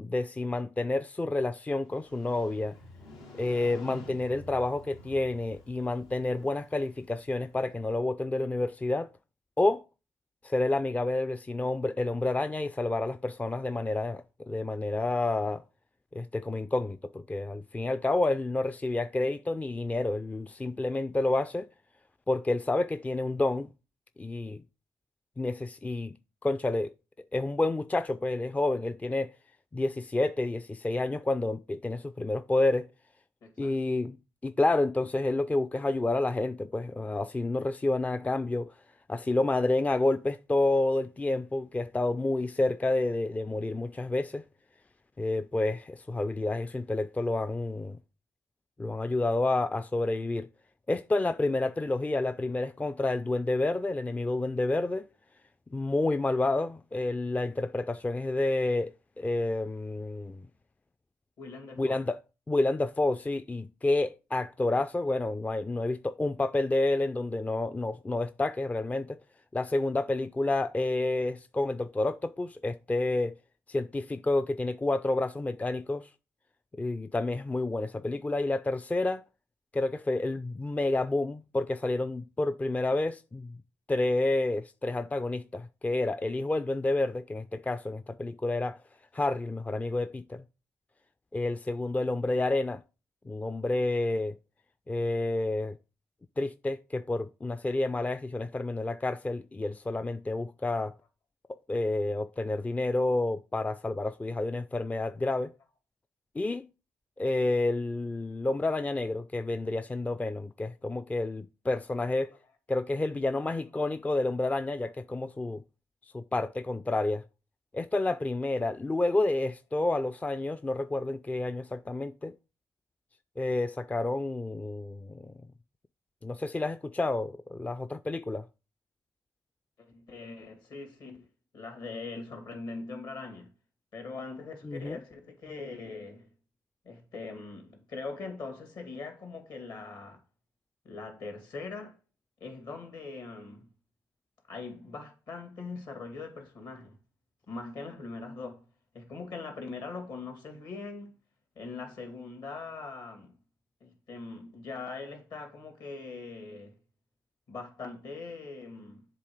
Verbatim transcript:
de si mantener su relación con su novia, eh, mantener el trabajo que tiene y mantener buenas calificaciones para que no lo boten de la universidad, o ser el amigable del vecino hombre, el hombre araña y salvar a las personas de manera, de manera, este, como incógnito, porque al fin y al cabo él no recibía crédito ni dinero, él simplemente lo hace porque él sabe que tiene un don y, neces y cónchale, es un buen muchacho, pues él es joven, él tiene diecisiete dieciséis años cuando empie- tiene sus primeros poderes. Exacto. Y, y claro, entonces él lo que busca es ayudar a la gente, pues así no reciba nada a cambio, así lo madren a golpes todo el tiempo, que ha estado muy cerca de, de- de morir muchas veces, eh, pues sus habilidades y su intelecto lo han, lo han ayudado a, a sobrevivir. Esto en la primera trilogía, la primera es contra el Duende Verde, el enemigo Duende Verde, muy malvado, eh, la interpretación es de... em, Willem Willem, Dafoe. Da- Willem Dafoe, sí, y qué actorazo. Bueno, no, hay- no he visto un papel de él en donde no, no, no destaque realmente. La segunda película es con el Doctor Octopus, este científico que tiene cuatro brazos mecánicos, y también es muy buena esa película. Y la tercera, creo que fue el mega boom, porque salieron por primera vez tres, tres antagonistas, que era el hijo del Duende Verde, que en este caso, en esta película era Harry, el mejor amigo de Peter. El segundo, el hombre de arena, un hombre eh, triste que por una serie de malas decisiones terminó en la cárcel y él solamente busca eh, obtener dinero para salvar a su hija de una enfermedad grave. Y el hombre araña negro, que vendría siendo Venom, que es como que el personaje, creo que es el villano más icónico del hombre araña, ya que es como su, su parte contraria. Esto es la primera. Luego de esto, a los años, no recuerdo en qué año exactamente, eh, sacaron, no sé si las has escuchado, las otras películas. Este, sí, sí, las del sorprendente Hombre Araña. Pero antes de eso quería Ujú. decirte que este, mm, creo que entonces sería como que la, la tercera es donde mm, hay bastante desarrollo de personaje, más que en las primeras dos. Es como que en la primera lo conoces bien, en la segunda este, mm, ya él está como que bastante... mm,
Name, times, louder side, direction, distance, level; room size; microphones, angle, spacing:
voice 1, 0.0-2.8 3.4-9.1 9.6-9.8 10.4-15.6 16.1-21.7 22.3-23.7 24.2-24.6 25.4-26.2 26.4-26.9 27.3-29.3 29.7-32.9 33.6-34.2 34.4-38.7 39.1-44.4 45.2-48.0 48.8-50.5 50.9-55.1 55.7-60.5 61.8-62.2 62.5-69.2 69.5-73.3 73.7-76.1 76.8-79.2 79.7-83.6 83.9-88.8 89.1-90.4 91.3-92.8 93.3-94.4 94.9-95.8 96.4-101.0 101.7-105.5 106.4-106.7 107.2-112.3 112.7-115.6 116.1-117.2 117.7-122.4 123.4-125.3 126.2-128.4 134.6-135.0, left 2 dB, 20° left, 0.4 m, -29 dB
Motorcycle, 1.8-7.7, left 2 dB, 80° left, 1.4 m, -49 dB
voice 2, 33.4-33.7 61.4-62.0 129.8-133.5 133.9-136.3 136.8-140.2 140.8-142.0 142.4-143.7 144.5-147.0 147.5-148.6 148.9-151.2 151.6-153.4 153.8-156.8 157.5-159.1, left 4 dB, 65° left, 2.4 m, -42 dB
7.5 x 3.5 x 4.9 m
hypercardioid pair, 50°, 8 cm